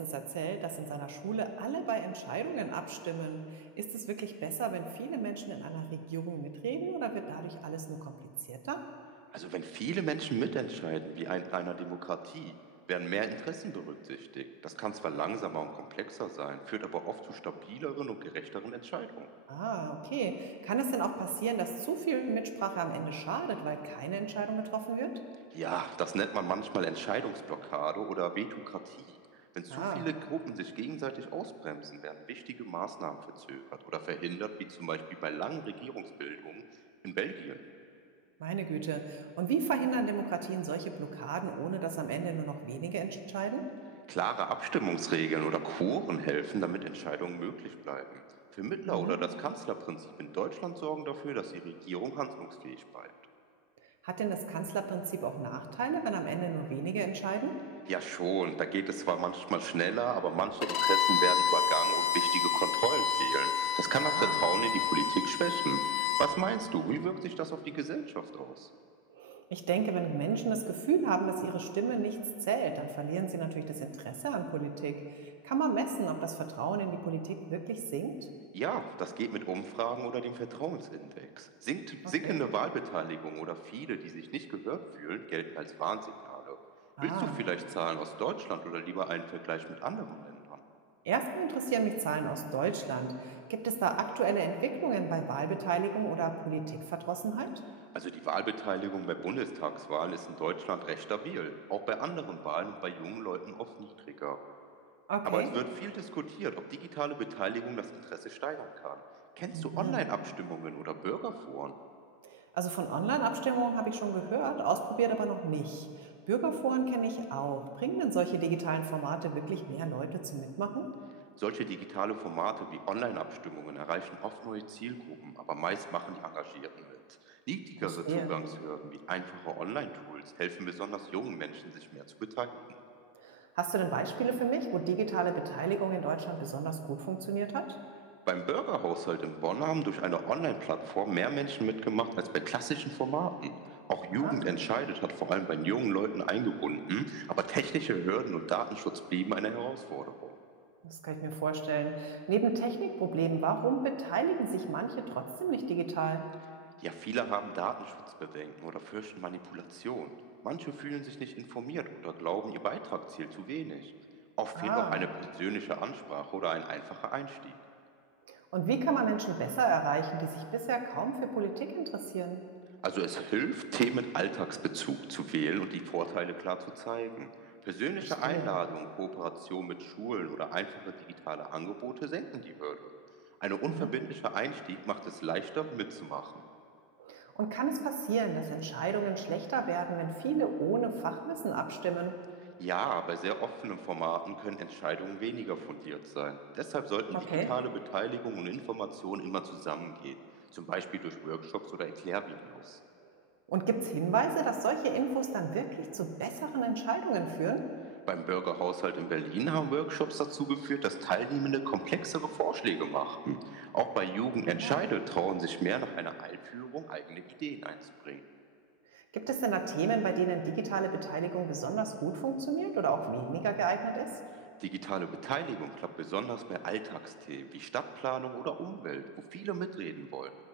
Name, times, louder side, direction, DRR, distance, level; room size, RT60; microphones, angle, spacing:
voice 1, 0.0-8.2 8.5-8.8 19.5-25.2 29.7-30.0 38.4-43.7 48.9-49.2 54.0-57.6 64.0-64.4 69.1-78.2 82.2-82.5 87.0-87.4 91.1-97.5 105.1-105.5 109.5-110.0 112.2-120.9 127.8-128.3 133.2-137.8 144.1-144.5 150.8-156.3 164.6-165.0 168.3-172.5 178.0-178.5 183.6-183.9 187.0-192.2 197.3-197.5 203.5-207.7 214.5-214.8 218.9-224.1, right 7 dB, 70° right, 9 dB, 0.8 m, -32 dB
voice 2, 9.3-12.5 12.9-19.3 25.5-29.2 29.5-33.2 33.5-33.6 33.9-36.6 37.0-37.6 44.1-48.2 48.5-53.1 57.9-68.7 78.5-86.0 86.2-86.6 87.0-90.6 97.9-103.9 104.2-104.4 105.3-109.0 109.4-111.7 121.4-127.0 127.3-132.0 132.4-132.6 138.3-150.3 156.8-158.0 158.3-160.1 160.4-163.9 164.4-167.5 172.8-177.3 177.6-180.9 181.3-182.9 183.4-186.3 192.6-197.2 197.5-200.1 200.5-202.8 208.1-217.8 218.0-218.2 224.6-229.0 229.3-230.3, right 8 dB, 40° right, 12 dB, 0.5 m, -35 dB
Bowed string instrument, 60.6-66.3, left 8 dB, 35° left, 0.8 m, -29 dB
15.0 x 8.6 x 4.2 m, 2.4 s
supercardioid pair, 175°, 0 cm